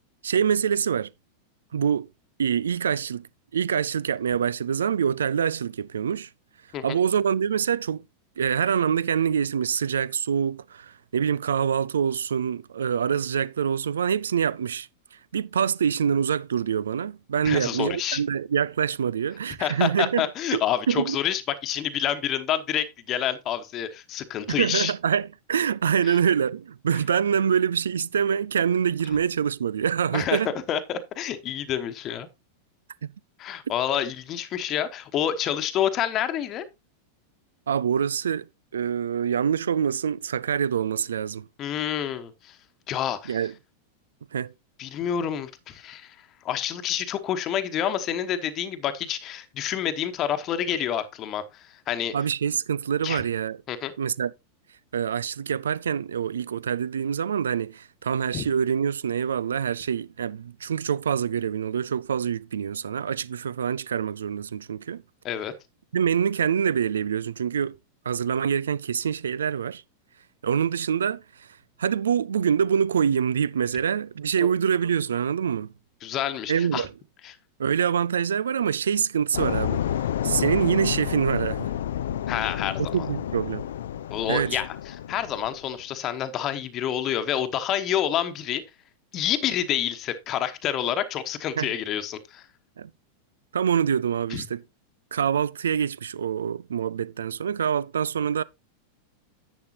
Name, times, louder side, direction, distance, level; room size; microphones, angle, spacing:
voice 1, 0.2-1.1 1.7-2.1 2.4-3.3 3.5-6.3 6.8-8.0 8.4-14.9 15.3-20.3 20.5-20.6 20.9-21.2 24.5-30.5 33.0-33.1 37.7-38.5 38.7-41.4 43.3-43.5 44.3-44.5 52.1-53.6 54.0-54.3 54.9-65.0 65.9-67.8 68.1-69.8 70.4-71.2 71.8-75.7 76.5-76.9 77.6-79.8 80.2-81.7 82.8-83.6 84.3-84.6 91.6-91.7 92.8-92.9 93.5-94.6 95.1-98.4, right 7 dB, 65° right, 0.4 m, -25 dB
voice 2, 17.4-18.2 19.6-24.9 26.0-26.2 30.1-32.3 33.4-36.7 41.6-42.6 42.9-43.4 44.8-46.1 46.4-52.2 53.0-53.2 53.7-53.9 58.3-58.4 65.2-65.5 76.0-76.8 77.2-77.4 82.3-82.8 84.1-88.6 89.1-92.4 94.3-94.4, left 10 dB, 35° left, 1.1 m, -28 dB
sound 1, 79.3-85.6, left 10 dB, 60° left, 0.4 m, -30 dB
11.0 x 8.0 x 2.8 m
figure-of-eight pair, 90°, 0 cm